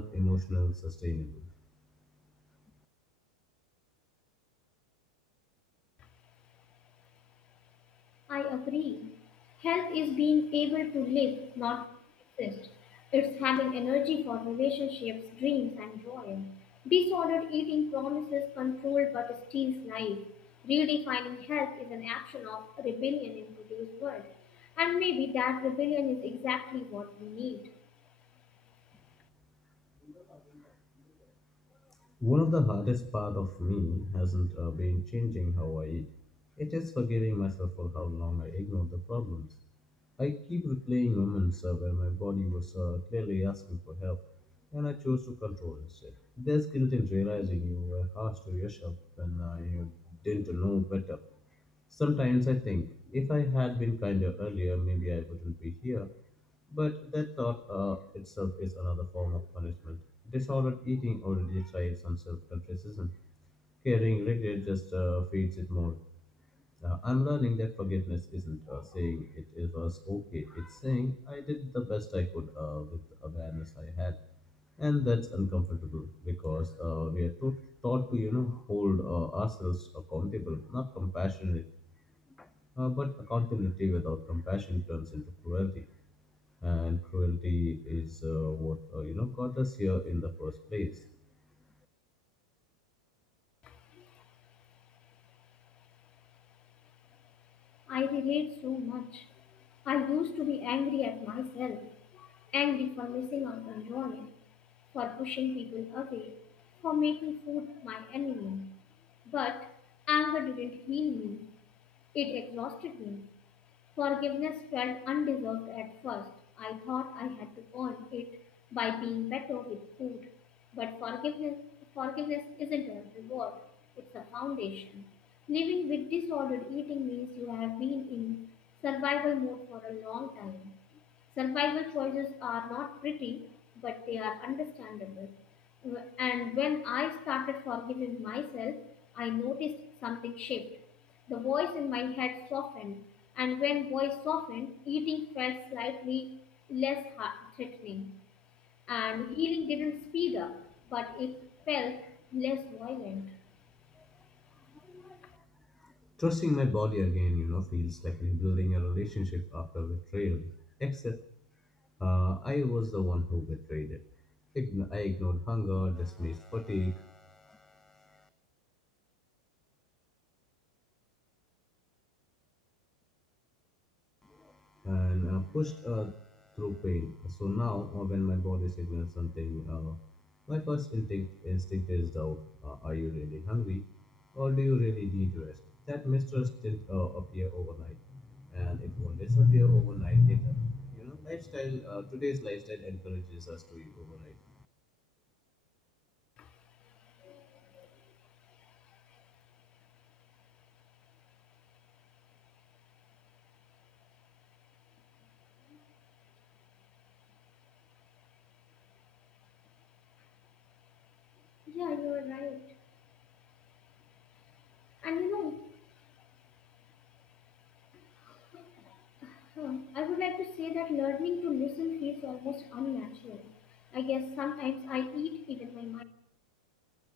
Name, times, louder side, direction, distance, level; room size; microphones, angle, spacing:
voice 1, 0.0-1.5 30.0-30.8 31.9-36.1 36.6-39.6 40.2-44.2 44.7-50.0 50.2-51.2 51.9-56.1 56.7-60.0 60.3-63.1 63.8-66.0 66.8-74.2 74.8-81.7 82.4-82.5 82.8-85.9 86.6-91.1 149.1-149.2 154.0-154.1 154.7-155.4 155.7-155.9 156.2-160.5 160.8-161.2 162.0-164.0 164.5-168.3 174.2-180.0 180.5-183.9 184.1-194.5, left 2 dB, 10° left, 0.9 m, -32 dB
voice 2, 8.3-11.9 12.4-20.3 20.6-27.7 93.6-94.2 97.9-104.3 104.9-106.4 106.8-108.7 109.3-109.7 110.1-111.5 112.1-113.3 114.0-118.4 118.7-120.3 120.7-121.7 122.0-123.6 124.0-125.0 125.5-128.4 128.8-130.7 131.4-135.3 135.8-138.8 139.1-140.8 141.3-143.0 143.3-146.3 146.7-148.1 148.9-151.4 151.7-153.3 196.4-196.5 197.2-197.9 211.7-212.6 215.0-215.7 218.2-223.5 223.9-226.0, left 8 dB, 30° left, 2.2 m, -33 dB
28.0 x 17.0 x 6.8 m
figure-of-eight pair, 90°, 3 cm